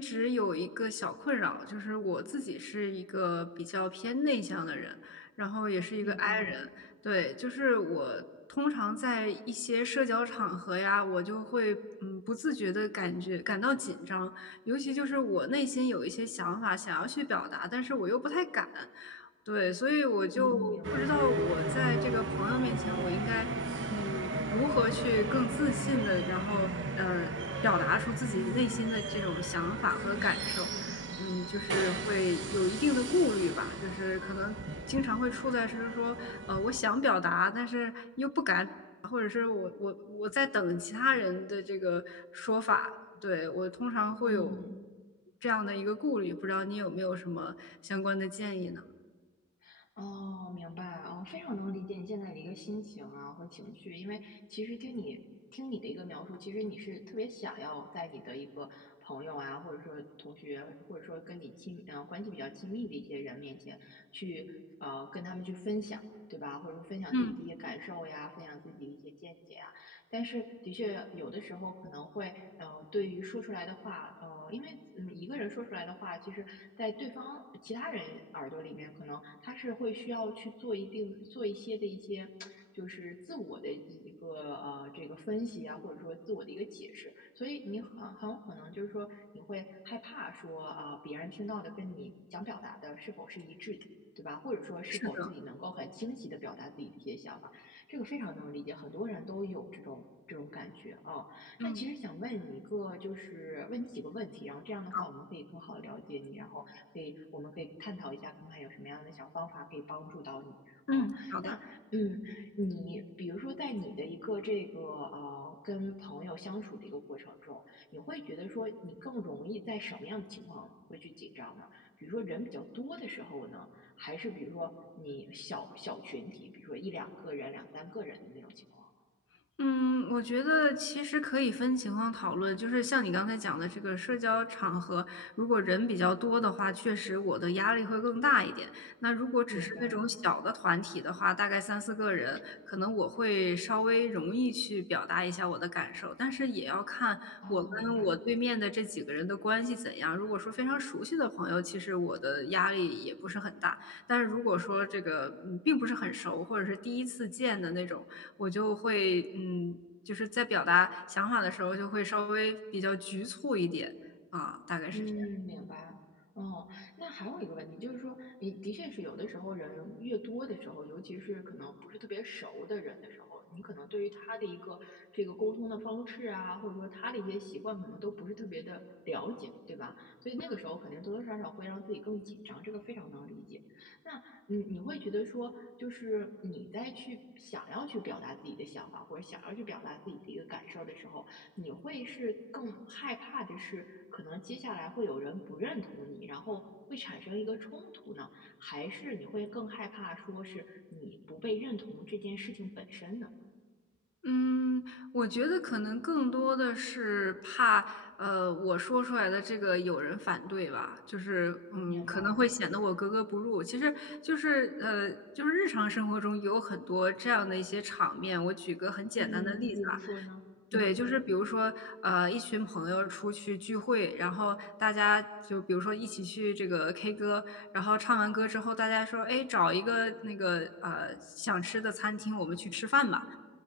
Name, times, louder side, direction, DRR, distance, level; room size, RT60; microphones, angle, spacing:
voice 1, 0.0-23.5 23.9-27.3 27.6-34.6 34.9-38.7 39.0-42.9 43.2-44.6 45.4-48.8 67.1-67.3 95.0-95.3 101.6-101.9 104.9-105.1 110.9-111.5 129.6-159.8 160.1-163.9 164.3-165.0 204.2-220.0 220.7-233.4, left 3 dB, 70° left, 9 dB, 0.9 m, -32 dB
voice 2, 6.0-6.5 20.4-21.2 31.6-31.8 32.1-32.4 44.3-44.8 49.6-55.2 55.5-64.6 64.8-66.0 66.3-93.8 94.2-128.9 139.5-140.0 147.4-148.1 164.9-166.0 166.4-196.6 196.9-203.3 211.9-212.4 219.2-220.5 220.7-221.0, left 1 dB, 45° left, 2 dB, 2.1 m, -41 dB
Napoli - Stazione Università direzione Piscinola, 20.8-36.8, right 3 dB, 65° right, 1.1 m, -35 dB
28.5 x 20.0 x 6.7 m, 1.3 s
head